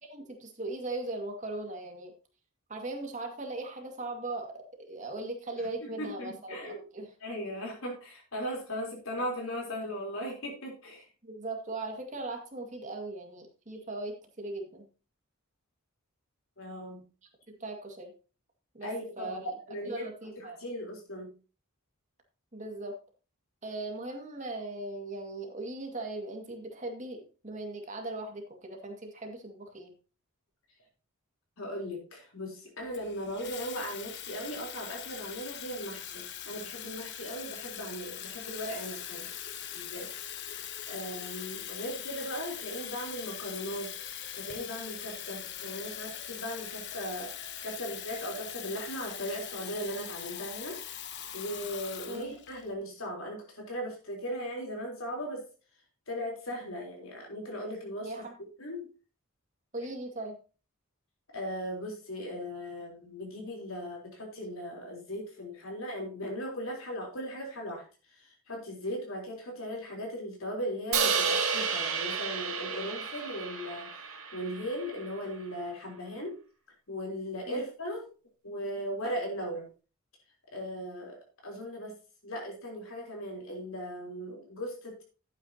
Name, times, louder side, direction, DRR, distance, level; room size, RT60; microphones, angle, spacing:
voice 1, 0.1-2.1 2.7-7.1 11.2-14.9 17.5-18.1 18.7-18.9 19.2-19.5 19.9-20.6 22.5-23.0 23.6-29.9 52.1-52.3 58.0-58.3 59.7-60.4 77.5-77.6, right 2 dB, 35° right, 2 dB, 2.1 m, -39 dB
voice 2, 5.6-6.8 7.2-11.0 16.6-17.0 18.8-19.4 19.7-20.1 20.4-21.3 31.6-39.3 39.7-40.1 40.9-43.9 44.4-47.3 47.6-50.8 51.3-55.5 56.1-58.1 58.6-58.8 61.3-67.8 68.2-73.9 74.3-76.3 76.9-78.0 78.4-79.7 80.5-81.9 82.2-85.0, equal, 70° left, 0 dB, 3.8 m, -38 dB
Water tap faucet / Fill (with liquid), 32.9-52.7, left 10 dB, 55° left, 1.0 m, -42 dB
Crash cymbal, 70.9-75.1, right 6 dB, 85° right, 2.1 m, -31 dB
11.5 x 8.9 x 2.9 m, 0.34 s
head